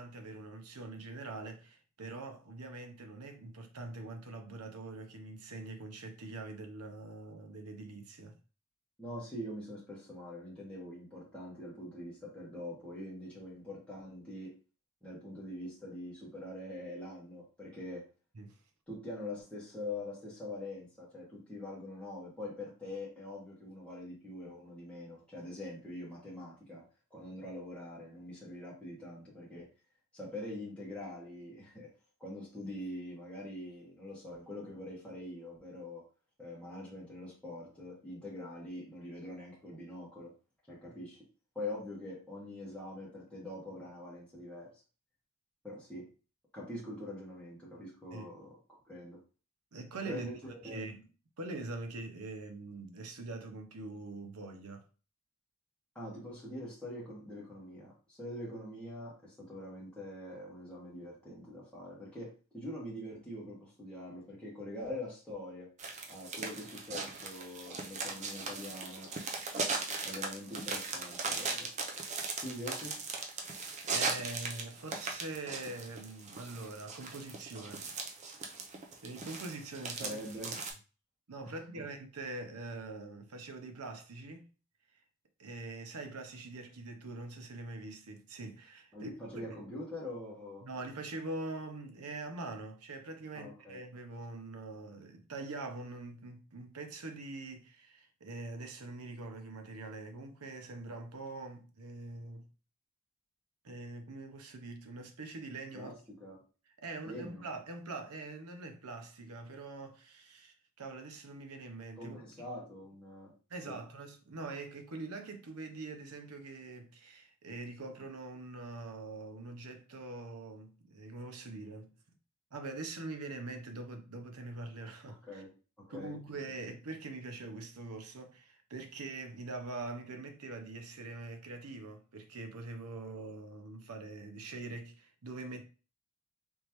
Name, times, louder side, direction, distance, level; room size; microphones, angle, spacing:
voice 1, 0.0-8.4 18.3-18.6 48.1-48.2 49.7-51.0 51.4-54.8 73.9-77.9 78.4-78.6 79.0-80.2 81.3-84.5 85.4-89.1 90.6-102.5 103.6-106.0 106.8-112.2 113.5-121.9 122.5-125.4 125.9-135.6, right 2 dB, 85° right, 0.8 m, -44 dB
voice 2, 9.0-14.5 15.0-18.1 18.9-26.8 27.1-29.7 30.1-31.9 32.2-36.0 36.4-40.3 40.7-41.2 41.5-44.7 45.6-46.1 46.5-48.5 48.9-49.2 50.0-50.8 55.9-65.7 66.1-69.1 70.0-71.7 72.4-73.0 80.0-80.6 81.4-81.8 88.9-90.6 93.3-93.8 105.7-106.4 107.0-107.4 112.0-113.3 113.6-113.8 125.3-125.5 125.8-126.1, left 1 dB, 5° left, 1.3 m, -44 dB
sound 1, 65.8-80.7, right 4 dB, 30° right, 0.6 m, -38 dB
3.5 x 3.1 x 3.0 m
head